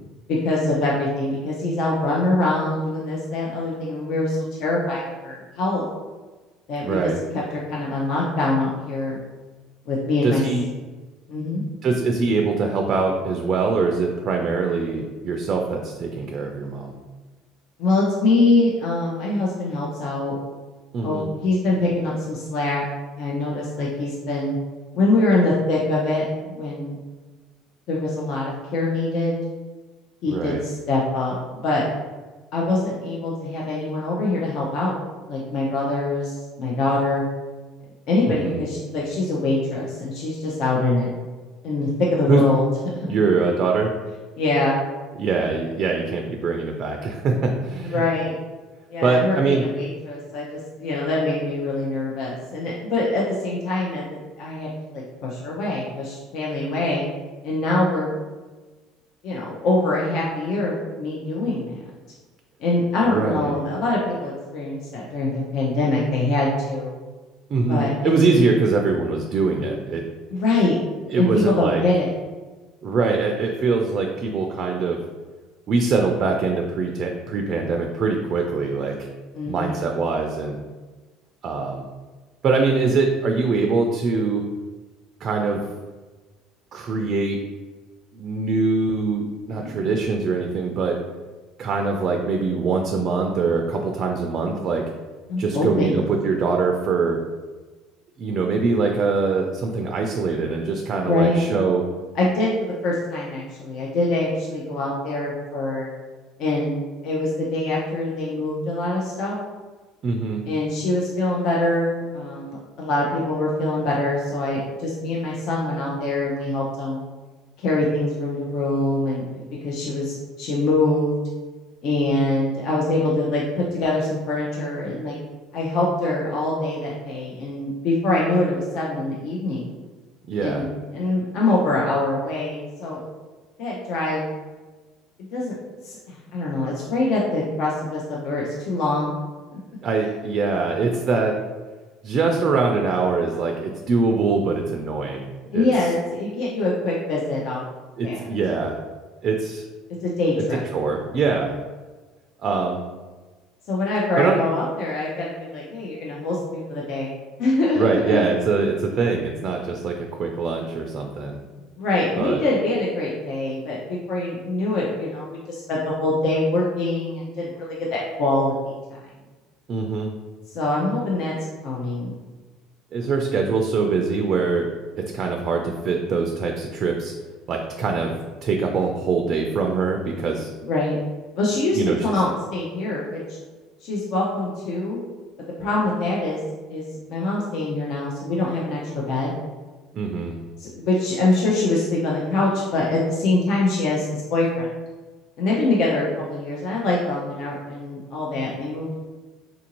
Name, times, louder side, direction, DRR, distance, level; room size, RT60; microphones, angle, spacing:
voice 1, 0.3-5.8 6.7-7.0 7.5-9.2 9.9-10.4 11.3-11.6 17.8-20.4 21.0-22.8 23.2-24.6 24.9-27.0 27.9-29.4 30.2-31.4 31.6-31.9 32.5-34.9 35.3-37.3 38.1-41.1 41.6-42.7 42.9-43.1 44.4-44.8 47.8-48.4 48.9-57.1 57.4-58.1 59.2-61.8 62.6-66.9 67.7-68.1 70.3-70.8 71.0-72.1 79.3-79.8 89.5-89.8 95.3-96.1 101.0-101.4 102.1-105.9 106.4-109.4 110.4-117.0 117.6-121.1 121.8-125.2 125.5-129.7 130.4-130.7 130.9-133.0 133.6-134.3 135.3-135.6 135.8-139.1 145.5-147.6 148.0-148.2 150.0-150.6 153.7-157.1 157.4-158.2 161.8-168.5 170.5-171.3 171.6-172.2 180.6-181.0 181.3-183.4 183.8-185.0 185.6-186.4 186.7-189.3 190.6-194.7 195.4-198.9, left 2 dB, 60° left, -4 dB, 0.6 m, -24 dB
voice 2, 6.8-7.2 10.2-10.7 11.8-16.9 20.9-21.3 30.3-30.6 38.3-38.6 42.3-42.4 43.1-43.9 45.2-48.0 49.0-49.6 63.0-63.5 67.5-70.0 71.1-71.8 72.8-75.0 75.7-79.1 79.5-80.6 81.4-81.8 82.4-84.4 85.2-85.6 86.7-87.4 88.1-91.0 91.6-94.8 95.4-97.2 98.2-101.8 110.0-110.4 130.3-130.6 139.8-141.3 142.0-145.3 145.5-145.7 148.0-148.8 149.2-149.6 150.7-151.5 152.4-152.8 154.2-154.4 157.8-161.3 162.2-162.4 169.7-170.1 172.9-174.7 175.0-177.1 177.5-178.1 178.4-180.5 181.7-182.1 189.9-190.4, right 4 dB, 45° right, 2 dB, 0.4 m, -23 dB
3.7 x 2.5 x 2.9 m, 1.3 s
cardioid pair, 125°, 0 cm